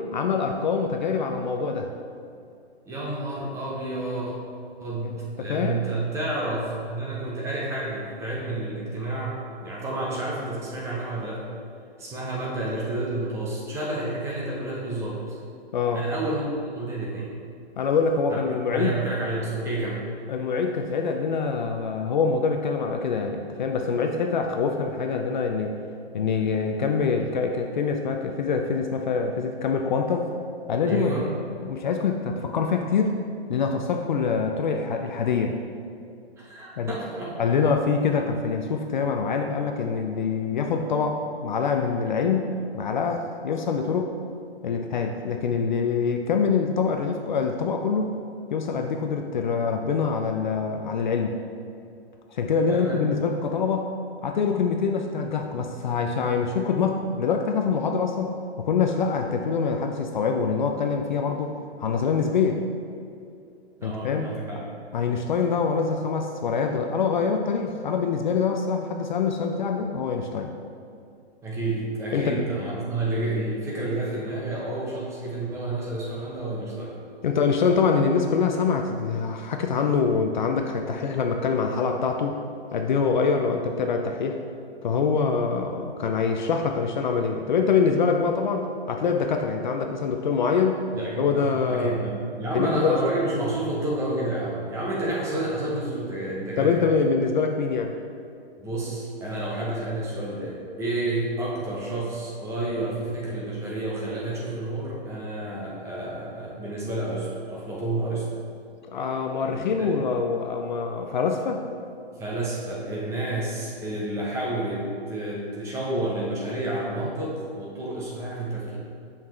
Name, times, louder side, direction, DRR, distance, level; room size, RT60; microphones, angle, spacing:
voice 1, 0.1-1.9 5.0-5.8 15.7-16.0 17.8-18.9 20.3-25.8 26.1-30.3 30.7-31.1 31.6-33.2 33.5-35.6 36.8-36.9 37.4-42.5 42.7-44.1 44.6-48.2 48.5-51.4 52.3-53.9 54.2-58.3 58.6-62.6 63.8-64.3 64.9-70.5 72.1-72.5 77.2-82.4 82.7-84.4 84.8-90.8 91.2-92.0 92.5-93.0 96.6-97.9 108.9-111.6, left 5 dB, 45° left, 4 dB, 0.4 m, -25 dB
voice 2, 2.9-4.4 4.8-11.5 12.0-15.4 15.9-17.3 18.3-18.4 18.7-20.0 30.9-31.3 36.4-37.3 52.7-53.0 63.8-64.6 71.4-77.0 90.9-96.9 98.6-108.3 109.4-109.9 112.1-118.8, right 2 dB, 10° right, -5 dB, 0.7 m, -30 dB
7.1 x 5.6 x 3.2 m, 2.4 s
hypercardioid pair, 145°, 33 cm